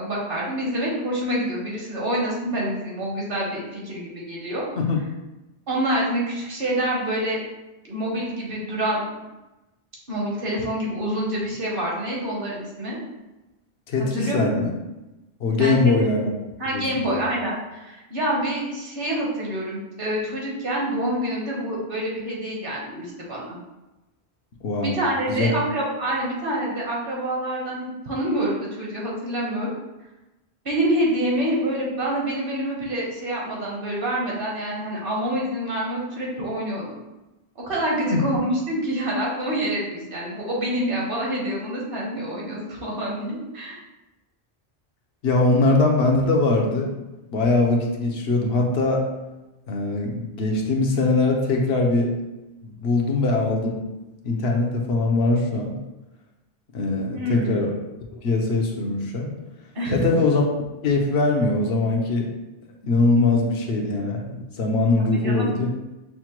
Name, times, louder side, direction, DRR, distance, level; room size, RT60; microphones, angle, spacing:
voice 1, 0.0-4.6 5.7-7.4 7.8-9.0 10.1-13.0 14.0-14.4 15.6-16.1 16.6-23.6 24.8-29.7 30.6-36.9 37.6-43.8 57.1-57.6 59.7-60.0 65.1-65.6, right 1 dB, 60° right, -3 dB, 1.2 m, -27 dB
voice 2, 13.9-14.7 15.4-16.3 16.7-17.3 24.6-25.0 25.3-25.5 38.1-38.2 45.2-46.9 47.3-49.1 49.7-52.1 52.6-53.8 54.2-55.8 56.7-57.7 58.1-59.3 59.9-60.4 60.8-62.3 62.8-65.7, left 3 dB, 75° left, 0 dB, 0.9 m, -22 dB
5.7 x 2.1 x 2.9 m, 1.0 s
omnidirectional pair, 1.1 m